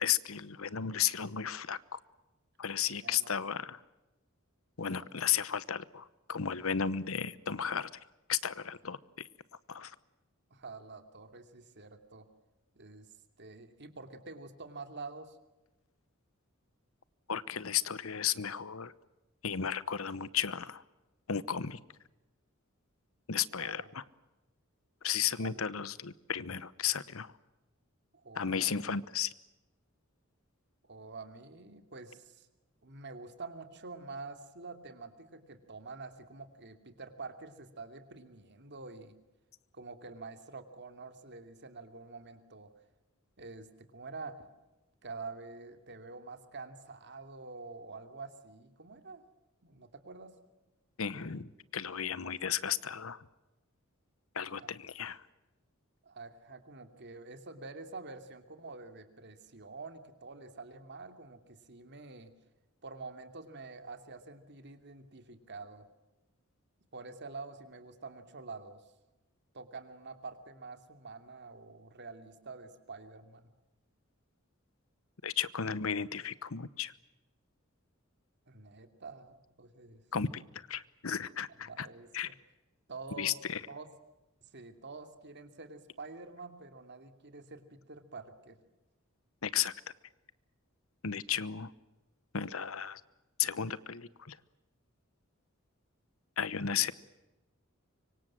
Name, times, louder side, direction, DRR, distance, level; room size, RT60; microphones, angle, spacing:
voice 1, 0.0-2.0 2.6-3.8 4.8-7.9 8.3-9.3 9.7-9.9 17.3-18.9 19.4-20.8 21.3-21.8 23.3-24.0 25.0-27.3 28.3-29.3 51.0-53.3 54.3-55.3 75.2-76.9 80.1-81.9 82.1-82.3 83.2-83.6 89.4-89.7 91.0-91.7 92.3-93.0 93.4-94.4 96.4-96.9, left 8 dB, 75° left, 17 dB, 1.0 m, -34 dB
voice 2, 3.0-3.4 5.0-5.2 10.5-12.2 12.7-13.1 13.4-15.4 23.6-23.9 25.4-25.6 28.1-28.7 30.9-32.5 32.8-39.2 39.7-42.7 43.4-44.4 45.0-49.3 49.6-50.4 54.5-54.7 56.0-62.3 62.8-65.9 66.9-68.9 69.5-73.5 78.5-80.0 81.6-82.3 82.9-83.3 83.7-83.9 84.5-88.6, right 3 dB, 55° right, 8 dB, 2.7 m, -47 dB
25.5 x 24.0 x 7.6 m, 1.0 s
head